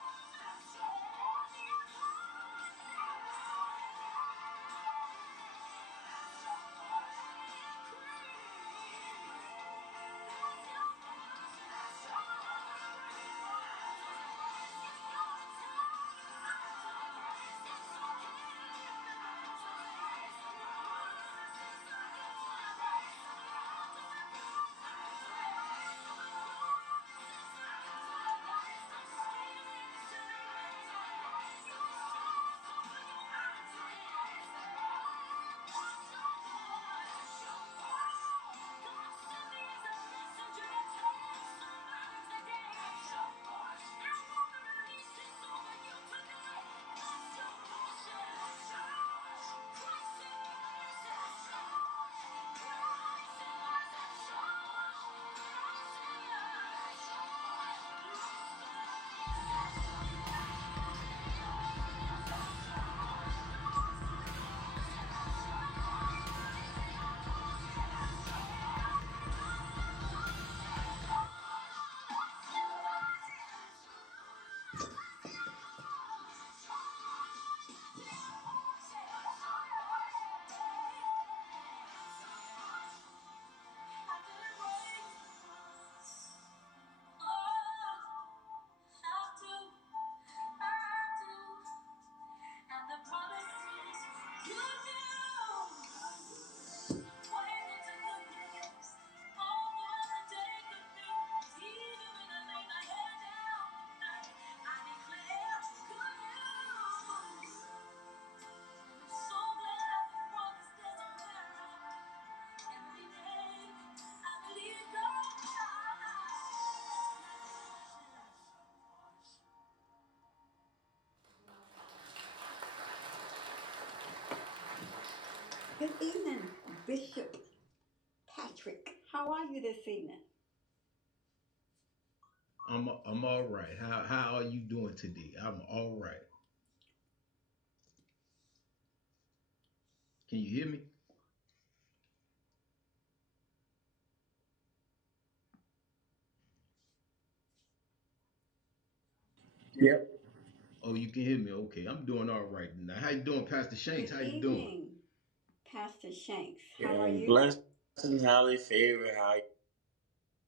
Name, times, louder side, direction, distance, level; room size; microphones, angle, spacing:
voice 1, 0.0-120.3 123.9-124.4 124.7-124.9 125.5-127.4 128.3-130.2 154.0-154.9 155.7-157.4, left 2 dB, ahead, 2.1 m, -43 dB
sound 1, 59.3-71.3, left 1 dB, 50° right, 1.4 m, -42 dB
Applause, 121.2-127.4, right 3 dB, 25° right, 0.7 m, -47 dB
voice 2, 132.6-136.2 140.3-140.8 149.7-149.9 150.8-154.6, left 3 dB, 45° left, 0.6 m, -37 dB
voice 3, 149.8-150.2 156.8-157.5 158.0-159.4, right 5 dB, 80° right, 0.5 m, -27 dB
8.2 x 3.4 x 4.3 m
head